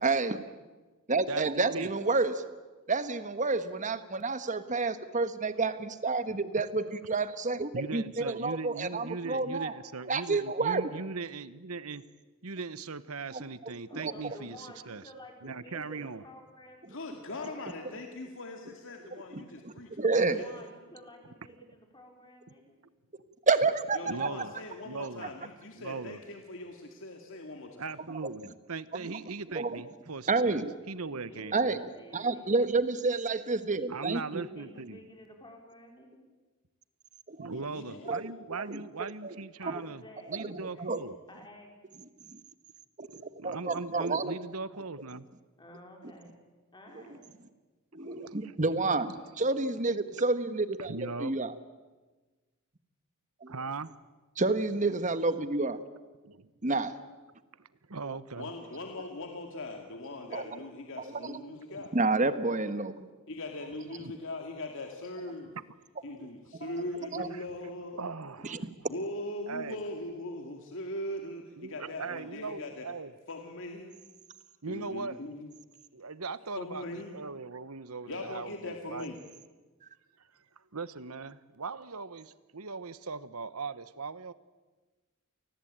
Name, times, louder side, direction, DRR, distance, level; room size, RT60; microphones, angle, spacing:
voice 1, 0.0-0.4 1.1-2.4 2.9-9.7 10.1-10.9 13.3-13.4 13.9-14.1 15.7-15.8 19.1-20.4 23.5-24.3 28.2-28.3 29.5-29.8 30.3-30.7 31.5-34.4 37.3-37.5 38.1-38.2 38.7-39.3 39.7-39.8 40.3-41.0 42.3-42.4 43.0-43.1 43.3-44.4 46.0-46.1 46.9-47.0 47.9-51.5 53.4-53.5 54.4-55.8 56.6-56.9 58.1-58.2 60.3-60.6 61.0-61.4 61.9-62.9 66.2-66.3 67.1-67.3 68.4-68.7, right 3 dB, 35° right, 11 dB, 1.4 m, -30 dB
voice 2, 1.3-1.9 7.7-12.0 12.4-15.0 15.4-16.3 24.1-24.5 24.8-25.3 25.8-26.2 27.8-31.8 33.9-35.0 37.4-41.2 43.1-45.3 48.0-48.5 50.9-51.4 53.5-53.9 56.2-56.5 57.6-58.5 64.0-64.2 67.3-67.4 67.9-68.7 69.5-69.8 71.6-73.1 74.6-75.2 75.9-79.1 80.6-84.3, right 4 dB, 90° right, 15 dB, 1.1 m, -39 dB
voice 3, 13.8-16.8 20.1-22.7 31.0-32.7 34.3-36.2 39.6-40.4 41.3-41.7 45.6-46.3 46.7-47.3, left 1 dB, 20° left, 2 dB, 4.7 m, -52 dB
voice 4, 16.9-20.4 24.0-27.9 37.5-38.2 58.4-61.9 63.3-65.5 66.0-68.1 68.9-72.9 73.3-74.0 74.7-75.5 76.6-77.2 78.1-79.2, left 1 dB, 65° left, 3 dB, 2.3 m, -40 dB
28.5 x 19.5 x 8.9 m, 1.3 s
head